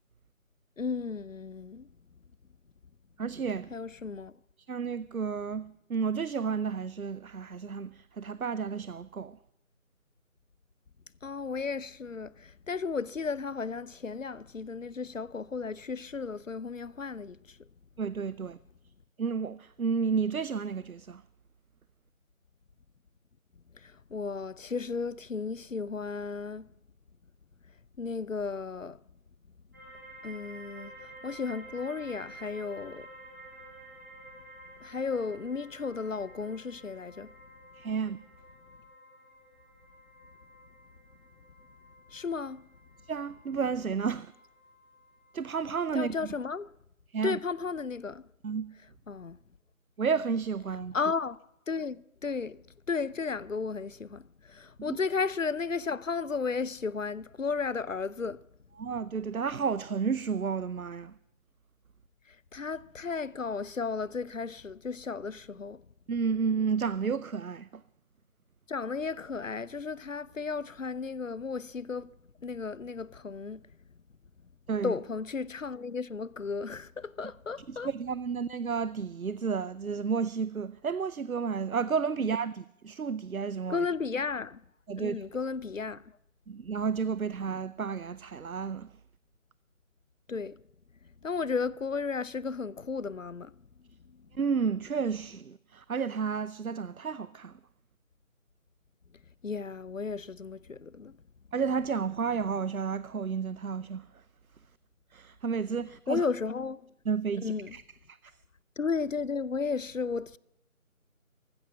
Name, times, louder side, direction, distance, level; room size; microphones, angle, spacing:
voice 1, 0.8-1.9 3.7-4.3 11.2-17.4 23.8-26.7 28.0-29.0 30.2-30.9 31.2-33.1 34.8-37.3 42.1-42.6 45.9-46.7 47.2-48.2 49.1-49.4 50.9-51.4 51.7-52.6 52.9-58.4 62.3-65.8 68.7-72.1 72.4-73.6 74.8-77.9 83.7-84.6 85.0-86.0 90.3-90.6 91.2-93.5 99.4-101.1 106.1-106.8 107.4-107.7 108.8-110.4, left 5 dB, 65° left, 0.6 m, -34 dB
voice 2, 3.2-3.7 4.7-9.4 18.0-18.6 19.2-21.2 37.8-38.2 43.1-44.3 45.3-46.2 47.1-47.4 48.4-48.7 50.0-51.0 54.8-55.0 58.8-61.1 66.1-67.8 74.7-75.0 77.7-83.8 84.9-85.2 86.5-88.9 94.4-97.5 101.5-104.0 105.1-106.3 107.1-107.8 108.1-108.2, right 6 dB, 75° right, 0.6 m, -31 dB
sound 1, 29.7-45.4, right 2 dB, 15° right, 2.6 m, -51 dB
15.0 x 13.0 x 7.1 m
figure-of-eight pair, 170°, 42 cm